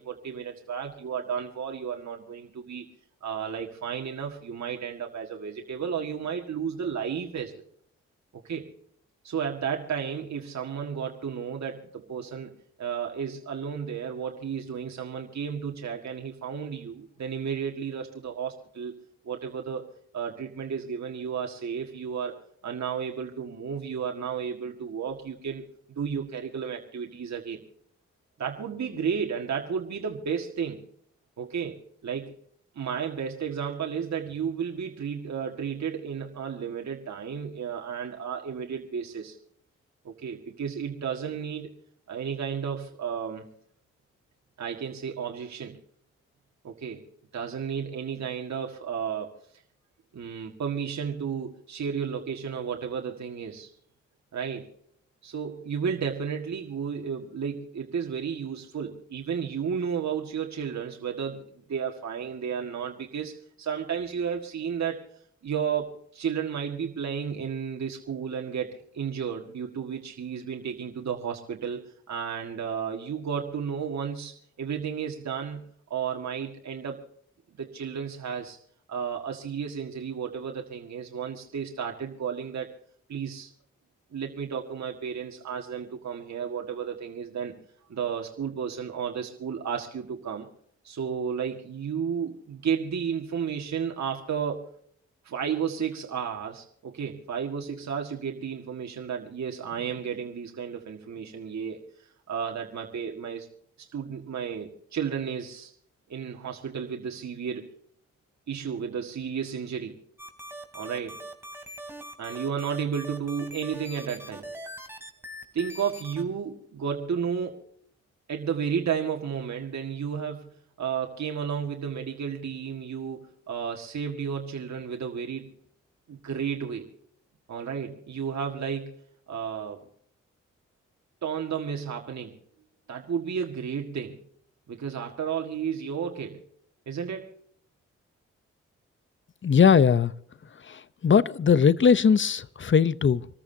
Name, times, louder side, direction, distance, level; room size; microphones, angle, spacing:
voice 1, 0.0-2.8 3.2-7.5 8.3-8.6 9.2-12.5 12.8-19.0 19.2-19.9 20.1-22.4 22.6-25.6 26.0-27.6 28.4-30.8 31.4-31.8 32.0-32.3 32.7-39.3 40.0-41.7 42.1-43.4 44.6-45.8 46.6-47.0 47.3-49.3 50.1-53.7 54.3-54.7 55.2-61.4 61.7-65.0 65.4-75.6 75.9-77.0 77.6-78.6 78.9-82.7 83.1-83.5 84.1-87.5 87.9-90.5 90.8-94.7 95.2-101.8 102.3-103.5 103.9-105.7 106.1-107.7 108.5-109.9 110.7-111.2 112.2-114.5 115.5-117.6 118.3-120.4 120.8-125.5 126.1-126.9 127.5-129.0 129.3-129.8 131.2-132.3 132.9-134.2 134.7-136.4 136.8-137.3, right 7 dB, 60° right, 1.8 m, -32 dB
sound 1, 110.2-116.2, equal, 5° right, 3.3 m, -42 dB
voice 2, 139.4-140.1 140.6-143.3, left 6 dB, 40° left, 0.7 m, -20 dB
26.0 x 14.0 x 2.7 m
supercardioid pair, 40°, 31 cm